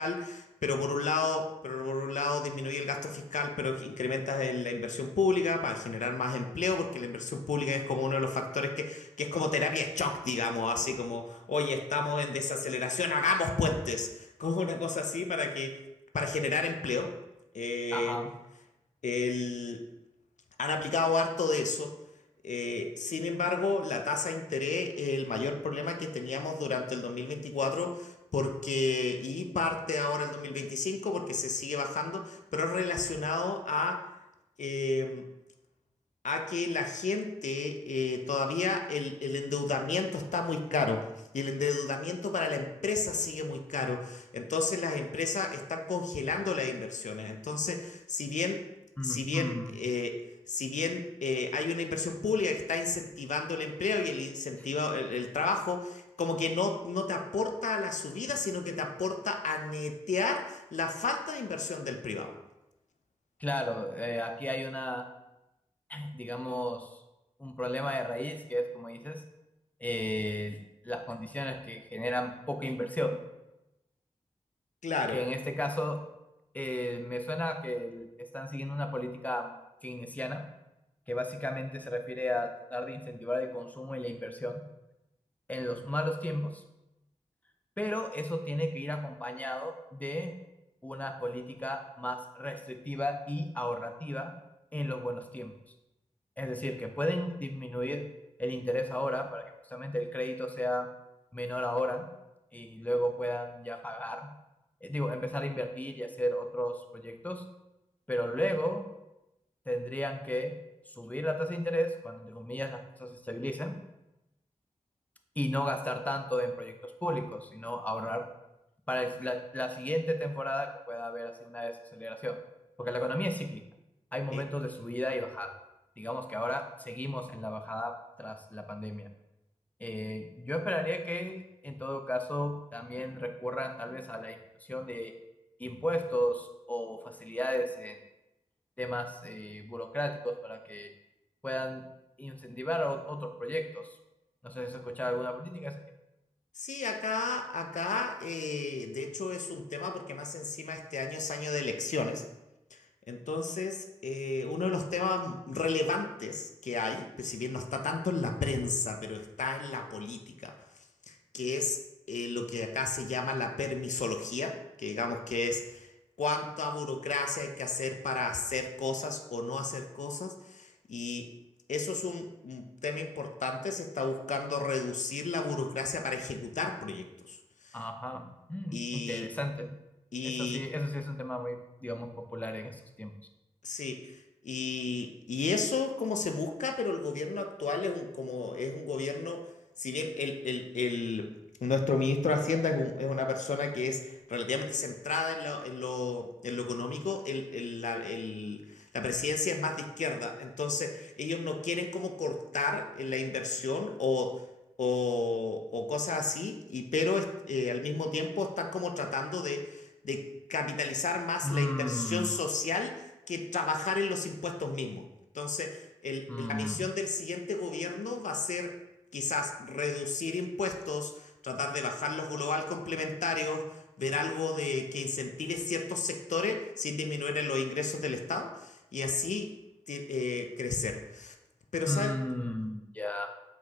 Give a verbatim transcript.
pero por un lado, pero por un lado disminuye el gasto fiscal, pero incrementas la inversión pública para generar más empleo, porque la inversión pública es como uno de los factores que, que es como terapia shock, digamos, así como, oye, estamos en desaceleración, hagamos puentes, como una cosa así para, que, para generar empleo. Eh, el, han aplicado harto de eso. Eh, sin embargo, la tasa de interés es el mayor problema que teníamos durante el dos mil veinticuatro, porque, y parte ahora el dos mil veinticinco, porque se sigue bajando, pero es relacionado a, eh, a que la gente, eh, todavía el, el endeudamiento está muy caro, y el endeudamiento para la empresa sigue muy caro. Entonces las empresas están congelando las inversiones. Entonces, si bien, mm-hmm. si bien eh, Si bien eh, hay una inversión pública que está incentivando el empleo y el, incentivo, el, el trabajo, como que no, no te aporta a la subida, sino que te aporta a netear la falta de inversión del privado. Claro, eh, aquí hay una, digamos, un problema de raíz, que es, como dices, eh, las condiciones que generan poca inversión. Claro. Que en este caso, eh, me suena que están siguiendo una política keynesiana, que básicamente se refiere a tratar de incentivar el consumo y la inversión en los malos tiempos, pero eso tiene que ir acompañado de una política más restrictiva y ahorrativa en los buenos tiempos. Es decir, que pueden disminuir el interés ahora para que justamente el crédito sea menor ahora y luego puedan ya pagar, eh, digo, empezar a invertir y hacer otros proyectos, pero luego tendrían que subir la tasa de interés cuando, entre comillas, las cosas se estabilicen y no gastar tanto en proyectos públicos, sino ahorrar para la, la siguiente temporada que pueda haber así una desaceleración. Porque la economía es cíclica. Hay momentos de subida y bajada. Digamos que ahora seguimos en la bajada tras la pandemia. Eh, yo esperaría que, en todo caso, también recurran tal vez a la inclusión de impuestos o facilidades en temas eh, burocráticos para que puedan incentivar a otros proyectos. No sé si has escuchado alguna política. Sí, acá, acá eh, de hecho es un tema porque más encima este año es año de elecciones. Entonces, eh, uno de los temas relevantes que hay, pues si bien no está tanto en la prensa, pero está en la política, que es eh, lo que acá se llama la permisología, que digamos que es cuánta burocracia hay que hacer para hacer cosas o no hacer cosas, y eso es un, un tema importante. Se está buscando reducir la burocracia para ejecutar proyectos. Ajá, mm, y, interesante. Y, eso, sí, eso sí es un tema muy, digamos, popular en estos tiempos. Sí, y, y eso como se busca, pero el gobierno actual es un, como es un gobierno, si bien el, el, el, nuestro ministro de Hacienda es, un, es una persona que es relativamente centrada en lo, en lo, en lo económico, el, el, la, el, la presidencia es más de izquierda, entonces ellos no quieren como cortar en la inversión o, o, o cosas así, y, pero eh, al mismo tiempo están como tratando de, de capitalizar más la inversión social que trabajar en los impuestos mismos. Entonces el, la misión del siguiente gobierno va a ser quizás reducir impuestos, tratar de bajar los global complementarios, ver algo de que incentive ciertos sectores sin disminuir en los ingresos del Estado y así eh, crecer. Pero ¿sabes? Mm, yeah.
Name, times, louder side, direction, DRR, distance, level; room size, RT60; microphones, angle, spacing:
voice 1, 0.0-15.8 16.1-17.1 17.5-18.2 19.0-19.8 20.6-21.9 22.4-34.1 34.6-35.2 36.2-41.0 41.3-48.6 49.0-50.2 50.5-62.3 74.8-75.2 124.3-124.4 146.6-152.2 152.7-152.8 153.1-160.5 161.1-161.8 162.1-165.9 166.2-171.3 171.7-177.4 177.6-177.8 178.7-179.3 180.1-180.7 183.6-184.1 184.4-189.5 189.8-191.3 191.6-204.4 204.8-215.0 215.3-218.7 219.1-229.5 229.9-231.3 231.7-232.2, left 4 dB, 85° left, 6 dB, 0.4 m, -32 dB
voice 2, 17.9-18.3 49.0-49.7 63.4-65.0 65.9-67.0 67.4-69.2 69.8-70.6 70.8-73.2 75.1-76.0 76.5-79.5 79.8-80.4 81.1-84.6 85.5-86.6 87.8-90.3 90.8-94.3 94.7-95.5 96.4-98.0 98.4-100.9 101.3-102.1 102.5-104.3 104.8-107.4 108.1-108.9 109.7-110.5 111.0-113.7 115.4-118.2 118.9-122.4 122.8-123.6 124.1-125.5 126.0-127.9 128.2-129.1 129.8-135.1 135.6-138.0 138.8-140.9 141.4-141.8 142.2-143.8 144.4-145.7 177.7-179.7 180.2-181.6 181.8-183.1 211.4-212.4 216.3-216.9 231.9-233.3, left 1 dB, 10° left, 5 dB, 0.5 m, -34 dB
4.6 x 4.1 x 2.8 m, 0.92 s
wide cardioid pair, 40°, 12 cm